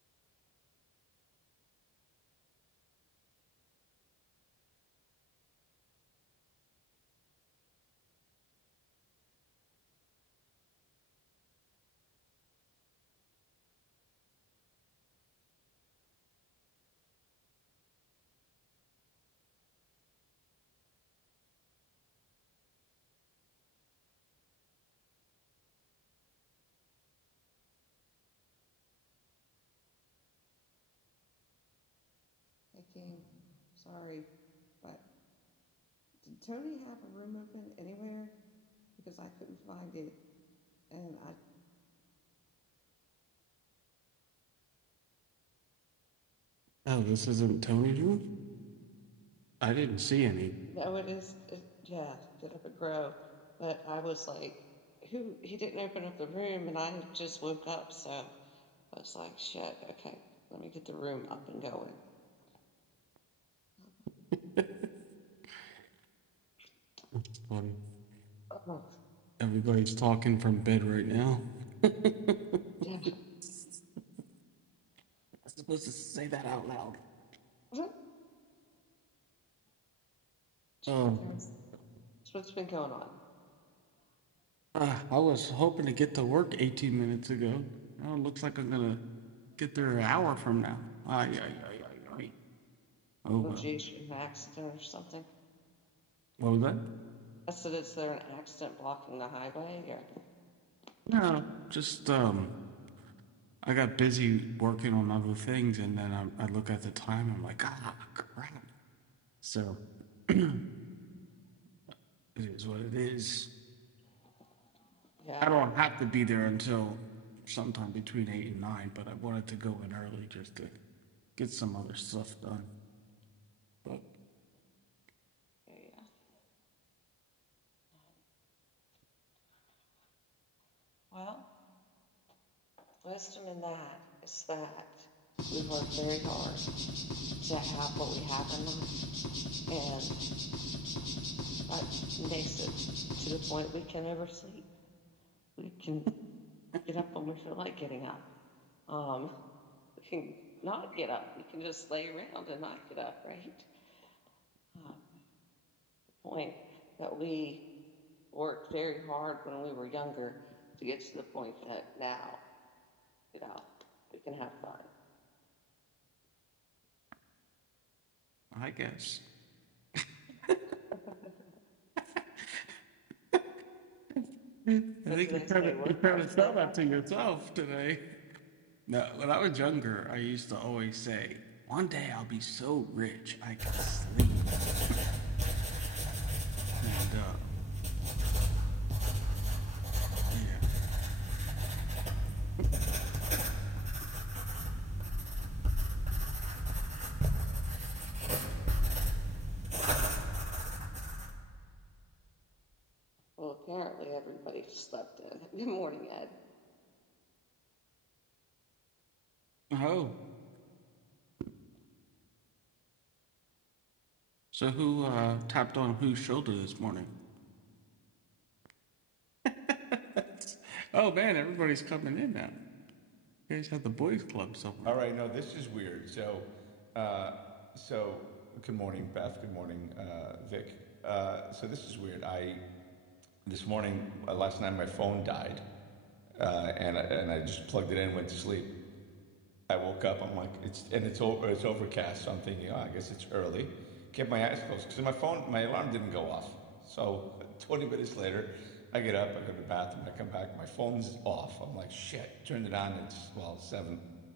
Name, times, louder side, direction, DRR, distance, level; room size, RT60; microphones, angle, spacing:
voice 1, 32.7-33.3 33.9-34.2 34.8-35.0 36.2-38.3 39.1-40.1 40.9-41.4 50.7-53.1 53.6-54.5 55.0-58.6 58.9-60.2 60.5-62.0 63.8-63.9 66.6-66.7 68.5-69.0 72.8-73.1 77.7-77.9 80.8-81.4 82.2-83.1 93.4-95.2 97.5-100.2 114.4-114.5 115.2-115.5 125.7-126.1 131.1-131.4 132.9-135.1 135.5-136.7 137.4-139.1 139.7-140.3 141.7-141.9 142.2-142.7 143.2-144.6 145.6-146.1 146.9-148.2 148.9-149.4 150.0-154.2 154.7-155.0 156.2-157.6 158.3-162.4 163.3-163.6 164.1-164.8 171.1-171.3 172.7-172.8 175.1-176.7 203.4-206.3, left 1 dB, 15° left, 7 dB, 0.6 m, -41 dB
voice 2, 46.9-48.2 49.6-50.5 64.6-64.7 65.5-65.8 67.1-67.2 67.5-67.8 69.4-71.4 71.8-72.6 75.6-77.0 80.9-81.2 84.7-87.7 88.0-89.0 89.6-92.3 93.2-93.6 96.4-96.8 101.1-101.4 101.7-102.5 103.6-108.6 109.4-109.8 110.3-110.6 112.4-113.5 115.4-117.0 117.5-120.7 121.4-122.7 123.8-124.0 146.7-146.8 168.5-169.2 169.9-170.6 172.0-172.8 173.3-173.4 174.2-174.3 174.6-178.0 178.9-181.4 181.7-184.3 184.9-185.0 186.8-187.4 190.3-190.7 192.6-192.7 209.7-210.1 214.5-217.1 219.4-222.6 223.5-224.9, right 9 dB, 50° right, 15 dB, 0.6 m, -32 dB
sound 1, 135.4-143.5, left 1 dB, 40° left, 2.2 m, -38 dB
sound 2, 183.6-201.3, equal, 15° right, 1.5 m, -33 dB
voice 3, 224.8-226.4 226.9-227.3 227.7-228.2 228.5-230.7 231.0-232.6 233.5-235.6 236.3-238.6 239.7-246.5 246.8-247.2 247.6-254.0, right 8 dB, 90° right, 9 dB, 0.7 m, -35 dB
17.0 x 6.5 x 4.1 m, 2.3 s
cardioid pair, 40°, 47 cm